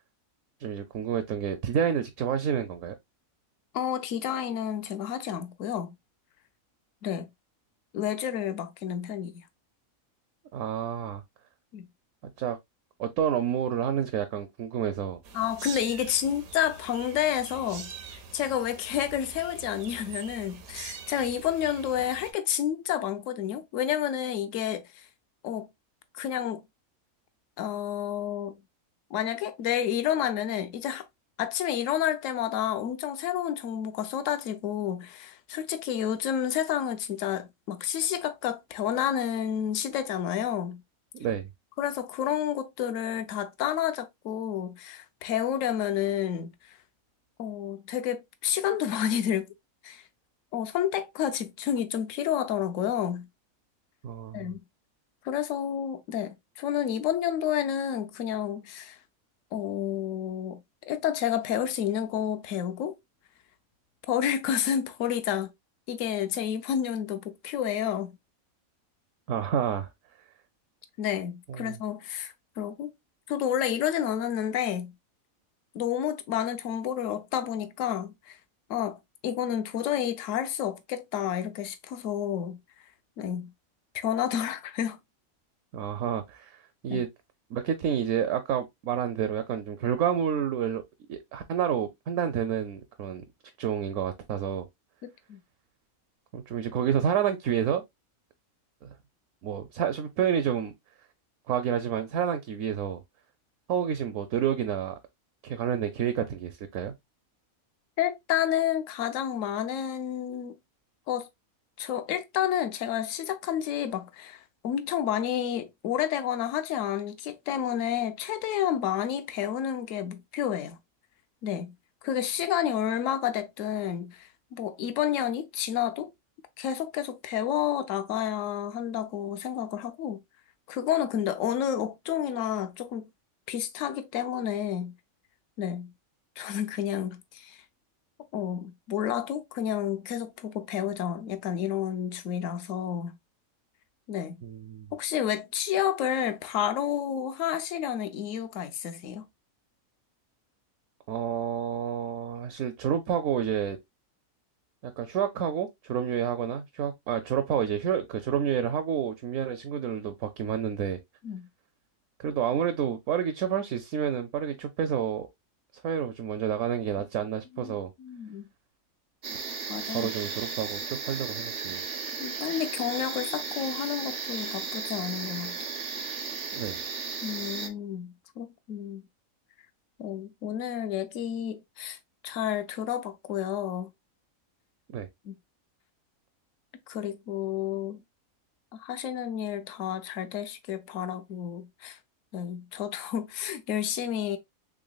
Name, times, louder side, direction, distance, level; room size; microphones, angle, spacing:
voice 1, 0.6-2.9 10.5-11.2 12.4-12.6 13.0-15.2 41.1-41.5 54.0-54.5 69.3-69.9 71.5-71.8 85.7-86.5 86.8-87.1 87.5-90.8 91.1-93.2 93.6-94.7 96.3-97.8 98.8-98.9 99.4-100.7 101.5-103.0 103.7-104.9 105.4-106.9 144.4-144.9 151.1-153.8 154.8-161.0 162.2-165.3 165.8-167.9 169.9-171.8 176.5-176.8 184.9-185.1, right 8 dB, 70° right, 0.9 m, -29 dB
voice 2, 3.7-5.9 7.0-7.3 7.9-9.4 11.7-11.9 15.3-25.1 25.4-25.7 26.1-26.6 27.6-28.6 29.1-31.0 31.4-40.8 41.8-46.8 47.4-49.5 49.8-50.0 50.5-53.3 54.3-54.6 55.2-59.0 59.5-62.9 64.1-65.5 65.9-68.1 71.0-72.9 73.3-74.9 75.7-78.4 78.7-82.6 83.2-83.5 83.9-85.0 86.9-87.0 95.0-95.4 108.0-110.6 111.1-111.3 111.8-120.8 121.4-121.7 122.0-126.1 126.6-130.2 130.7-133.1 133.5-134.9 135.6-135.9 136.4-137.6 138.3-143.2 144.1-144.4 144.9-149.3 161.2-161.5 167.5-168.5 169.7-170.1 172.2-175.6 177.2-179.0 180.0-182.0 182.2-183.9 185.2-185.4 186.9-188.0 188.7-192.0 192.3-194.4, left 10 dB, 70° left, 0.9 m, -30 dB
sound 1, 15.2-22.3, right 6 dB, 85° right, 1.2 m, -44 dB
sound 2, 169.2-177.7, right 5 dB, 55° right, 0.5 m, -35 dB
3.8 x 3.3 x 2.3 m
omnidirectional pair, 1.5 m